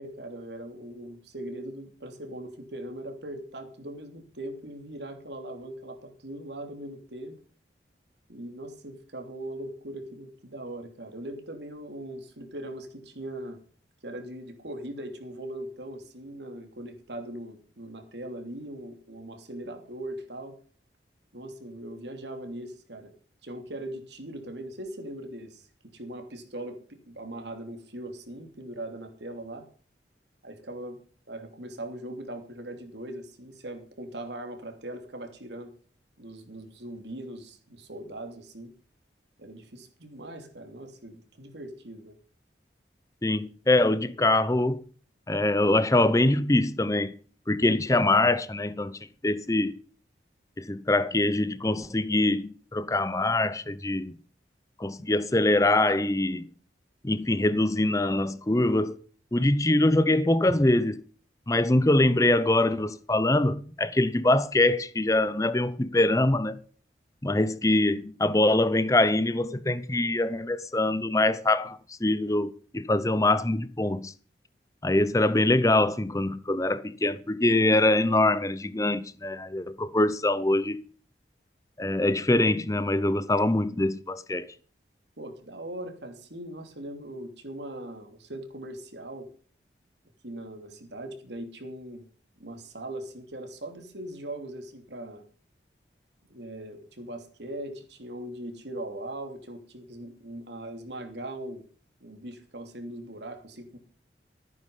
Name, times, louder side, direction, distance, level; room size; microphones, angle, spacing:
voice 1, 0.0-7.4 8.3-13.6 14.0-20.6 21.3-23.1 23.4-25.7 25.9-29.7 30.4-31.0 31.3-35.7 36.2-38.7 39.4-42.1 85.2-89.3 90.2-92.1 92.4-95.2 96.3-101.6 102.0-103.8, right 1 dB, 70° right, 2.9 m, -40 dB
voice 2, 43.2-44.8 45.3-47.1 47.5-49.8 50.6-54.1 54.8-56.5 57.0-59.0 59.3-61.0 61.5-66.6 67.2-74.1 74.8-80.8 81.8-84.5, left 2 dB, 15° left, 0.7 m, -24 dB
15.0 x 9.5 x 5.6 m
head